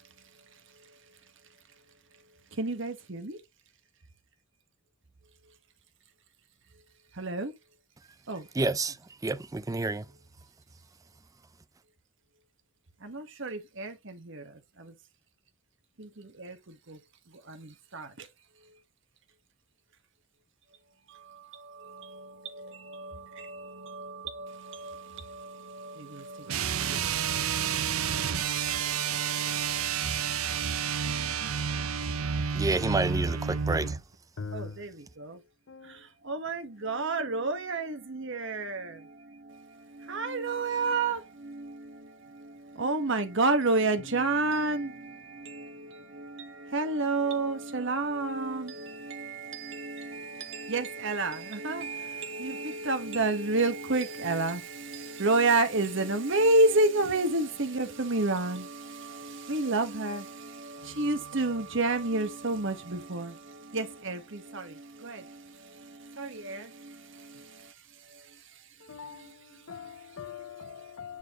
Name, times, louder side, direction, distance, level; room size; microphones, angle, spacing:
voice 1, 0.0-3.4 5.4-5.6 6.7-6.8 7.1-7.5 8.3-8.8 13.0-15.0 16.0-18.3 18.5-18.8 21.1-30.7 31.0-32.0 34.5-35.4 35.8-69.9, right 2 dB, 60° right, 1.4 m, -32 dB
voice 2, 8.6-9.0 9.2-10.1 32.5-34.0, right 3 dB, 15° right, 0.4 m, -29 dB
sound 1, 26.5-34.0, right 7 dB, 80° right, 0.7 m, -30 dB
voice 3, 34.4-34.8 35.7-36.0 45.4-45.7 60.8-61.1 68.8-71.2, left 5 dB, 65° left, 0.7 m, -43 dB
9.4 x 4.2 x 3.0 m
head